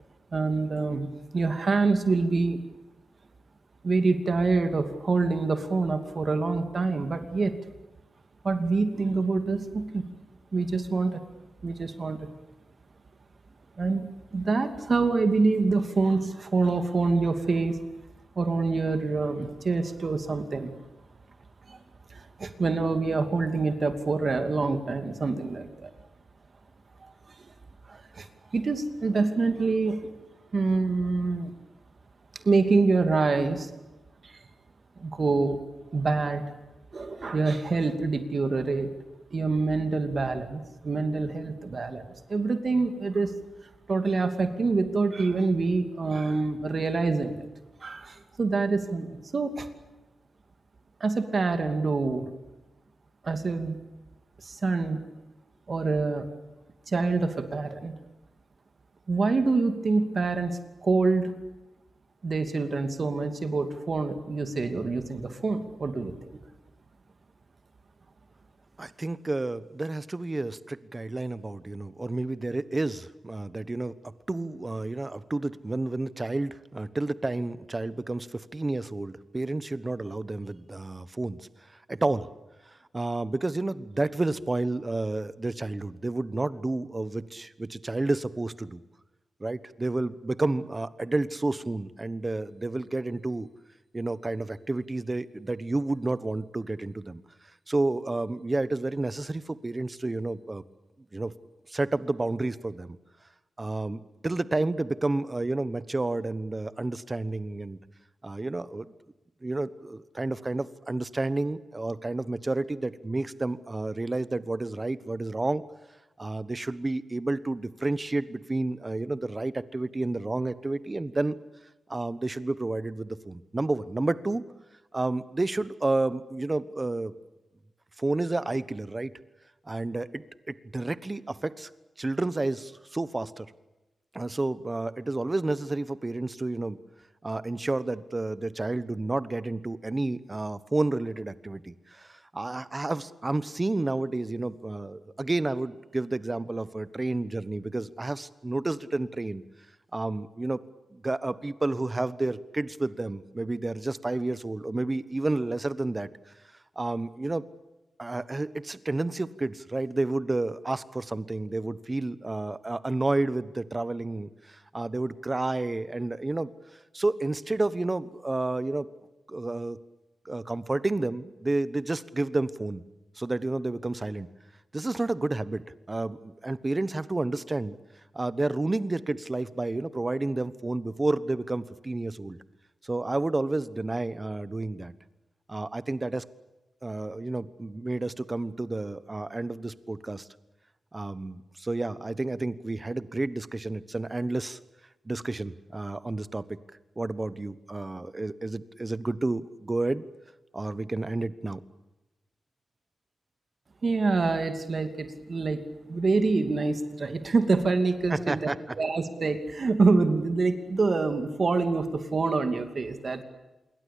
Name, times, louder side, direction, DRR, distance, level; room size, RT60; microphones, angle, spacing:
voice 1, 0.3-1.1 1.3-2.6 3.8-7.5 8.4-10.0 10.5-11.2 11.6-12.3 13.8-17.8 18.4-20.7 21.7-21.8 22.1-25.9 27.0-27.1 27.4-27.5 27.9-30.1 30.5-31.5 32.3-33.7 34.2-34.4 35.0-35.6 35.9-36.4 36.9-38.9 39.3-43.3 43.9-47.4 47.8-49.7 51.0-52.3 53.2-53.8 54.4-55.0 55.7-56.3 56.9-57.9 59.1-61.3 62.2-66.1 203.8-205.6 205.9-208.4 208.8-213.2, right 3 dB, 45° right, 9 dB, 2.6 m, -26 dB
voice 2, 68.8-81.5 81.9-82.3 82.7-88.8 89.4-93.5 93.9-97.2 97.7-100.6 101.1-101.3 101.7-103.0 103.6-107.8 108.2-108.9 109.4-115.6 116.2-121.4 121.9-124.4 124.9-127.1 128.0-129.1 129.7-130.2 130.7-131.7 132.0-133.5 134.1-136.8 137.2-149.4 149.9-150.6 150.9-156.1 156.8-157.5 158.0-166.5 166.9-168.9 169.3-169.8 170.2-172.8 173.2-174.3 174.7-177.8 178.1-182.4 182.8-184.9 185.5-186.2 186.8-190.3 190.9-194.6 195.0-196.4 197.0-200.0 200.5-201.6 208.1-208.8, right 2 dB, 25° right, 16 dB, 1.2 m, -30 dB
27.0 x 23.0 x 8.5 m, 1.0 s
wide cardioid pair, 130°, 0 cm